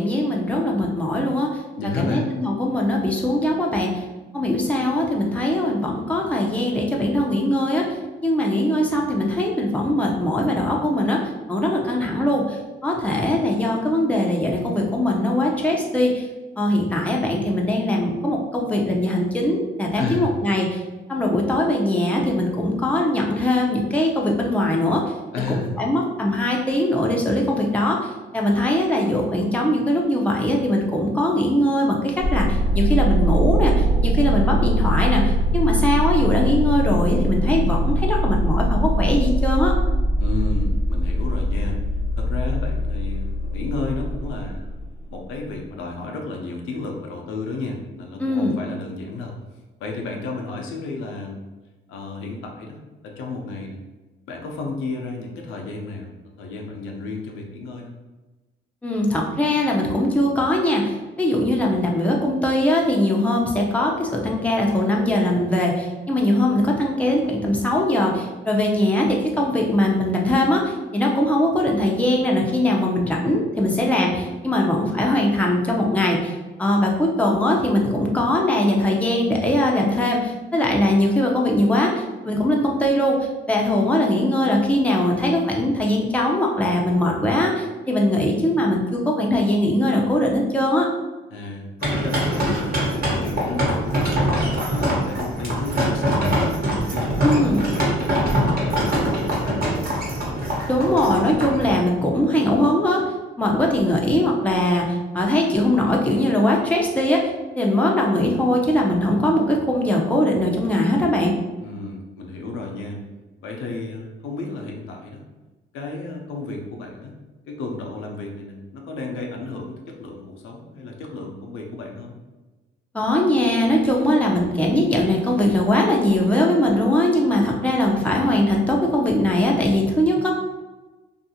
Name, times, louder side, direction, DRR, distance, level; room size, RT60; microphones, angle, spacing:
voice 1, 0.0-1.5 2.0-4.0 4.3-7.8 8.2-11.2 11.5-12.6 12.8-16.3 16.6-20.8 21.1-25.0 25.5-39.7 48.2-48.6 58.8-76.3 76.6-83.2 83.5-90.9 97.2-97.6 100.7-103.0 103.4-111.3 122.9-130.3, left 1 dB, 5° left, -1 dB, 0.5 m, -21 dB
voice 2, 1.8-2.4 20.0-20.3 25.3-25.7 40.2-41.8 42.2-44.8 45.1-49.4 49.8-51.4 51.9-53.8 54.3-57.9 91.3-94.3 94.6-96.6 96.9-100.0 111.6-113.0 113.4-115.2 115.7-117.1 117.5-122.2, left 3 dB, 90° left, 1 dB, 0.5 m, -32 dB
sound 1, 32.2-44.9, equal, 80° right, 1.2 m, -21 dB
sound 2, 91.8-101.8, equal, 50° right, 1.1 m, -23 dB
2.6 x 2.4 x 2.7 m, 1.2 s
cardioid pair, 90°, 20 cm